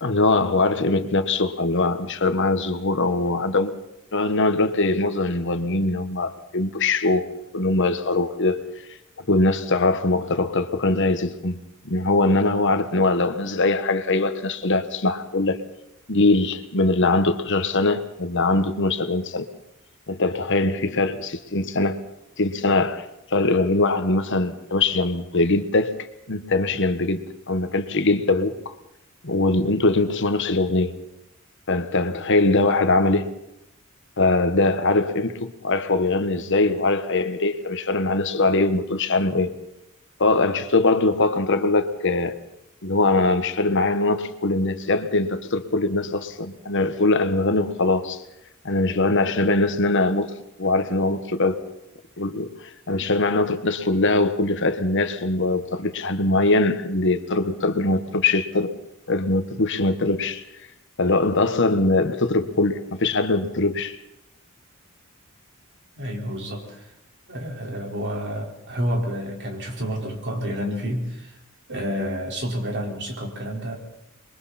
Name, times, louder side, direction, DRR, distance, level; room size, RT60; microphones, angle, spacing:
voice 1, 0.0-3.8 4.1-7.3 7.5-8.6 9.3-11.6 11.8-15.6 16.1-19.5 20.1-22.0 22.4-26.0 26.3-28.7 29.2-30.9 31.7-33.3 34.2-39.5 40.2-42.3 42.8-48.2 48.6-51.6 52.2-58.7 59.1-60.4 61.0-64.0, left 2 dB, 60° left, 9 dB, 1.4 m, -22 dB
voice 2, 66.0-66.9 67.3-71.4 71.7-73.7, equal, 55° right, 1 dB, 4.7 m, -29 dB
27.5 x 22.5 x 4.3 m, 0.83 s
head